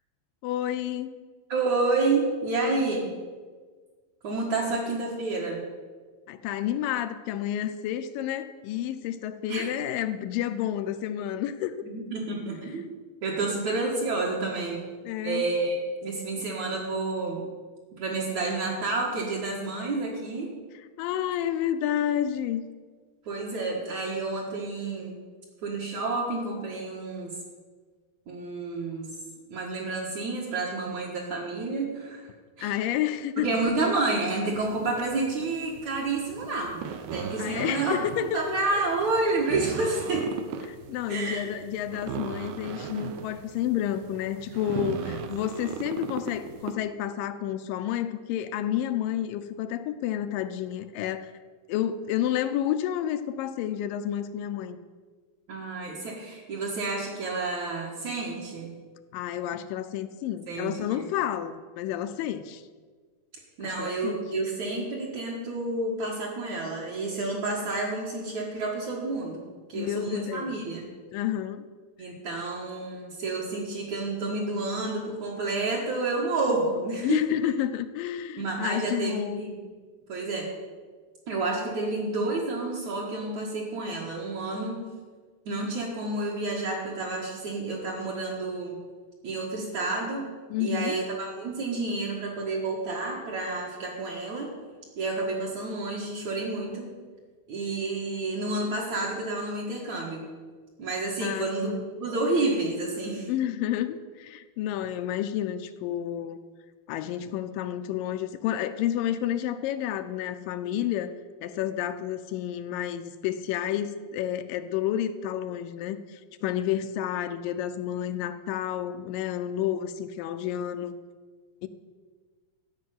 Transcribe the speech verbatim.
Oi, Oi, e aí? Como tá sua quinta-feira? tá animado, porque amanhã é sexta, né? E sexta-feira é dia bom da semana. Eu tô super ansiosa também. É, É, esse fim de semana eu vou pra minha cidade natal, que é Dia das Mães aqui. ah, é verdade. Pois é, aí ontem fui no shopping, comprei uns, uns, umas lembrancinhas para as mamães da família. Ah, é? Porque é muita mãe, aí não tem como comprar presente caríssimo, não. Tem que Ah, ser um é? negócio só pra, oi, lembrei de você. Não, e dia, da- dia das mães a gente não pode passar em branco, né? Tipo, você sempre consegue, consegue passar com sua mãe, porque a minha mãe, eu fico até com pena, tadinha. É, eu, eu não lembro a última vez que eu passei o dia das mães com minha mãe. Ai, cê- e você acha que ela sente? Ah, eu acho que ela sente sim. Ela só não Sente. fala, mas ela sente. Acho que Não, ela eu, sente. eu sempre tento passar com ela. E se eu não passar, eu vou me sentir a pior pessoa do mundo. Porque eu Meu sou muito Deus. família. Aham. Então, se eu sentir que eu não tô me doando por completo, eu morro. Ai, Mas já que bom. teve. Pois é. Eu acho que teve dois anos só que eu não passei com ela. Um ano não tinha como eu viajar, porque eu tava, acho que sem, eu tava morando em outro estado. E aí Uhum. eu tava muito sem dinheiro para poder voltar, para ficar com ela. E aí eu acabei passando longe, chorei muito. E no ano passado que eu tava no meu intercâmbio. Mas assim, Ah, foram sim. dos horríveis, assim. Não, eu imagino, tipo, a gente quando tá muito longe, assim, quando- eh, principalmente quando a gente é apegado, né? A família, essas datas, assim, mais especiais, é, é dolorido estar longe, né? Tipo, aniversário, Dia das Mães, Natal, né? Ano Novo, assim, final de ano.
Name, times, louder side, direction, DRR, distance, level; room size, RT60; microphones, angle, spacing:
voice 1, 0.4-1.1 6.3-11.8 15.1-15.4 21.0-22.6 32.6-33.5 37.4-38.8 40.6-51.3 51.7-54.8 59.1-62.6 63.6-64.2 69.7-70.6 71.1-71.7 77.0-79.4 90.5-91.0 101.2-101.8 103.3-106.4 106.9-111.1 111.4-121.0 121.6-121.7, left 11 dB, 80° left, 10 dB, 2.2 m, -30 dB
voice 2, 1.5-3.1 4.2-5.6 9.5-9.7 11.9-12.9 13.2-14.8 15.2-15.8 16.0-17.5 18.0-20.5 23.3-25.2 25.6-27.4 28.3-29.1 29.5-32.3 32.6-32.7 33.4-40.3 41.1-41.4 55.5-58.7 60.5-61.0 63.6-70.9 72.0-77.2 78.4-79.6 80.1-80.5 81.3-84.8 85.5-88.8 89.2-90.3 90.6-94.5 95.0-96.9 97.5-100.3 100.8-101.7 102.0-103.3, right 3 dB, 55° right, -4 dB, 2.7 m, -30 dB
sound 1, 34.5-46.8, right 7 dB, 85° right, 2.8 m, -38 dB
14.5 x 5.5 x 9.3 m, 1.5 s
omnidirectional pair, 4.1 m